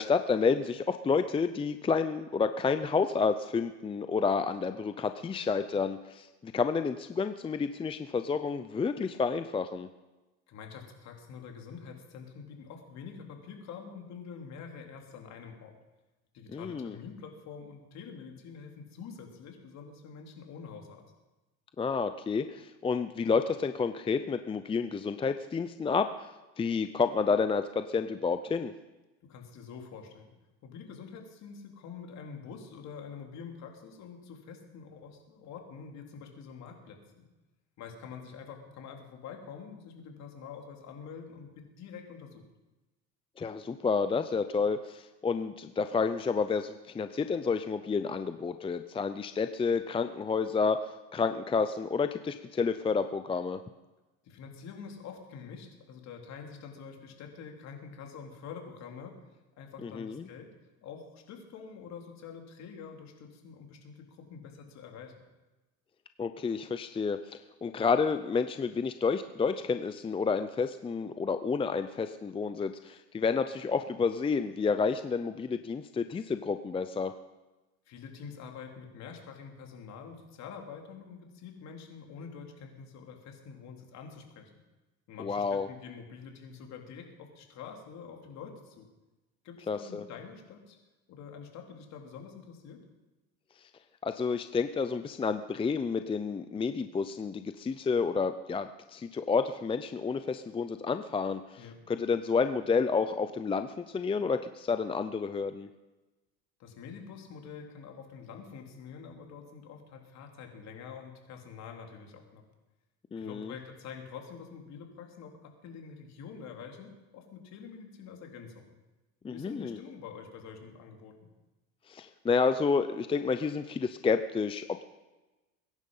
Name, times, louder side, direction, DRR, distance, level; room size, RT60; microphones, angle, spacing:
voice 1, 0.0-9.9 16.5-17.0 21.8-26.3 26.6-28.7 43.4-53.6 59.8-60.3 66.2-77.1 85.2-85.7 89.7-90.0 94.0-105.7 113.1-113.5 119.2-119.8 121.9-124.8, left 5 dB, 15° left, 10 dB, 0.6 m, -30 dB
voice 2, 10.5-15.7 16.3-21.0 29.3-30.3 30.6-37.3 37.8-42.4 54.2-59.2 59.6-60.5 60.8-65.1 77.9-84.5 85.1-88.9 89.4-90.8 91.1-92.8 101.6-101.9 106.6-112.4 113.2-118.6 119.3-121.3, left 6 dB, 55° left, 2 dB, 3.4 m, -46 dB
22.0 x 11.0 x 5.6 m, 1.1 s
supercardioid pair, 120°, 33 cm